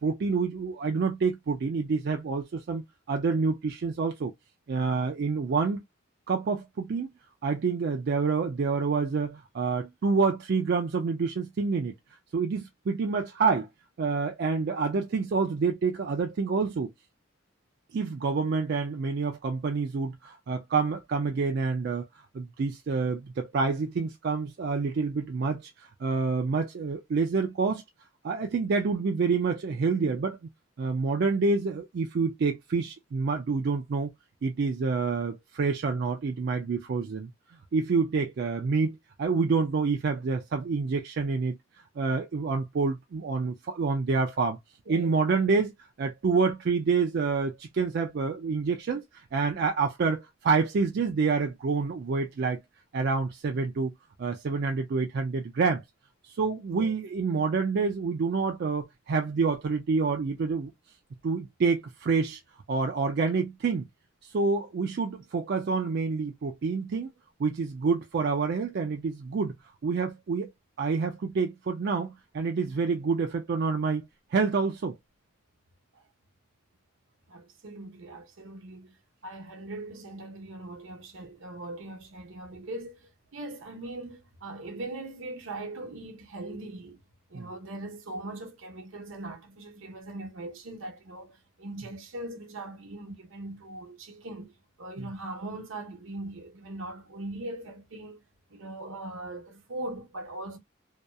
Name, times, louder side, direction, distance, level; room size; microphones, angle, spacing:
voice 1, 0.0-4.3 4.7-5.8 6.3-7.1 7.4-11.9 12.3-13.7 14.0-16.9 17.9-22.1 22.3-27.8 28.2-30.5 30.8-34.1 34.4-37.3 37.7-41.6 42.0-44.6 44.9-45.7 46.0-52.6 52.9-53.9 54.2-55.8 56.2-60.7 61.2-62.4 62.7-63.9 64.3-67.1 67.4-69.5 69.8-70.5 70.8-74.0 74.3-74.9 87.3-87.5, right 4 dB, 55° right, 0.3 m, -27 dB
voice 2, 44.9-45.2 45.5-45.6 56.7-56.9 75.9-76.0 77.3-79.0 79.2-87.0 87.3-94.5 94.8-98.2 98.5-100.6, right 2 dB, 75° right, 0.8 m, -40 dB
2.7 x 2.3 x 2.2 m
head